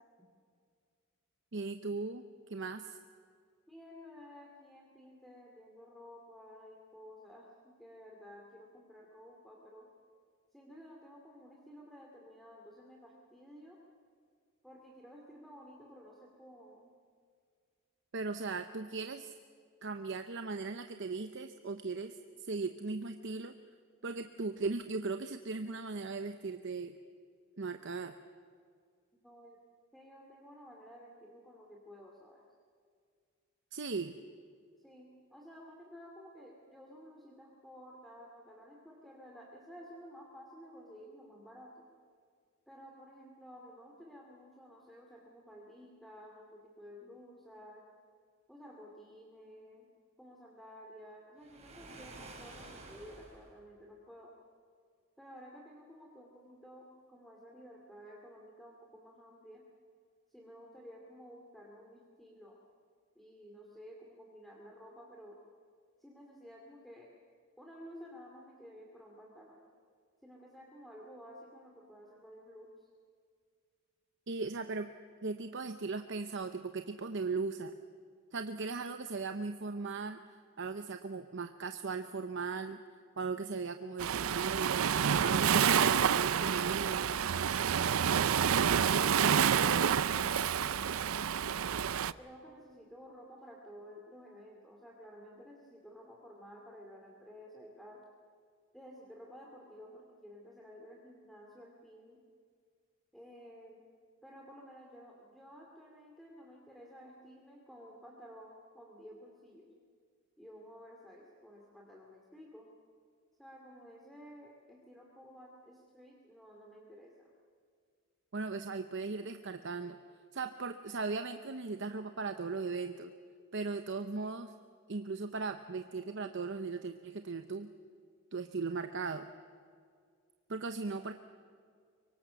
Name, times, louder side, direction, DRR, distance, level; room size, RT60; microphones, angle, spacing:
voice 1, 1.5-2.2 2.5-3.0 18.1-19.3 19.8-23.5 24.0-27.0 27.6-28.2 33.7-34.2 74.3-74.9 75.2-77.7 78.3-80.2 80.6-82.8 83.2-84.9 85.2-87.2 118.3-120.0 120.3-123.1 123.5-124.5 124.9-127.7 128.3-129.3 130.5-131.1, right 4 dB, 60° right, 8 dB, 0.8 m, -38 dB
voice 2, 3.7-9.9 10.5-13.8 14.6-16.9 29.2-29.6 29.9-32.4 34.8-41.8 42.7-47.9 48.5-49.9 50.2-54.3 55.2-59.7 60.3-62.6 63.1-65.4 66.0-67.1 67.6-69.6 70.2-72.9 88.5-91.1 92.2-98.0 98.7-102.2 103.1-103.8 104.2-109.7 110.4-112.7 113.4-117.3, equal, ahead, -2 dB, 2.5 m, -53 dB
Waves surf, 51.4-53.5, right 2 dB, 30° right, 5.0 m, -50 dB
Waves surf 2, 84.0-92.1, right 7 dB, 85° right, 0.5 m, -28 dB
24.0 x 24.0 x 7.0 m, 2.1 s
head